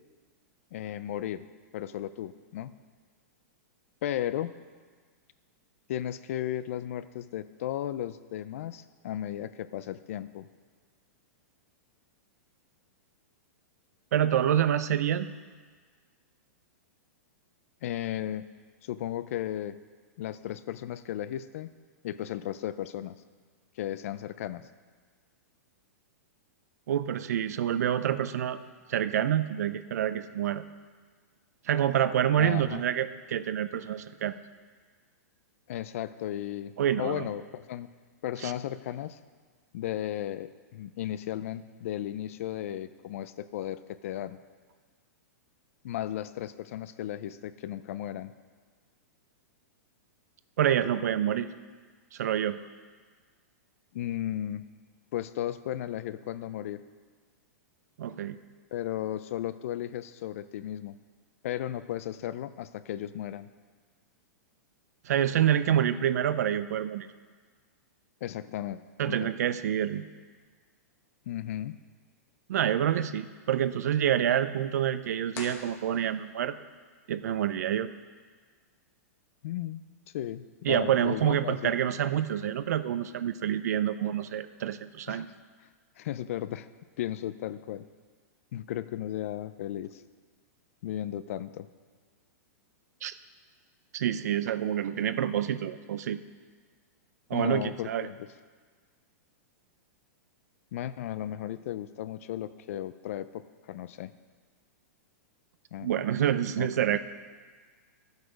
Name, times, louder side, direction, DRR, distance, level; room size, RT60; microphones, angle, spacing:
voice 1, 0.7-1.5 1.7-2.7 4.0-4.6 5.9-10.5 17.8-18.5 18.8-19.8 20.2-21.7 22.0-23.2 23.8-24.7 32.4-32.8 35.7-37.9 38.2-39.2 39.7-44.4 45.8-48.3 53.9-54.6 55.1-56.8 58.7-60.9 61.4-63.5 68.2-68.8 69.1-69.3 71.3-71.8 79.4-79.8 80.1-81.7 85.1-85.2 86.0-86.7 87.0-87.8 88.5-90.0 90.8-91.7 97.3-98.3 100.7-104.1 105.7-105.9 106.6-107.0, left 12 dB, 55° left, 14 dB, 0.4 m, -35 dB
voice 2, 14.1-15.3 26.9-28.6 28.9-30.6 31.7-34.3 36.8-37.3 38.4-38.5 50.6-51.5 52.1-52.6 58.0-58.4 65.1-67.1 69.0-70.1 72.5-76.6 77.1-77.9 80.6-85.3 93.0-93.1 93.9-96.2 97.3-98.1 105.8-107.0, right 10 dB, 75° right, 12 dB, 0.5 m, -27 dB
sound 1, 75.3-76.5, left 4 dB, 25° left, 1.2 m, -44 dB
11.0 x 8.0 x 5.1 m, 1.5 s
hypercardioid pair, 155°, 9 cm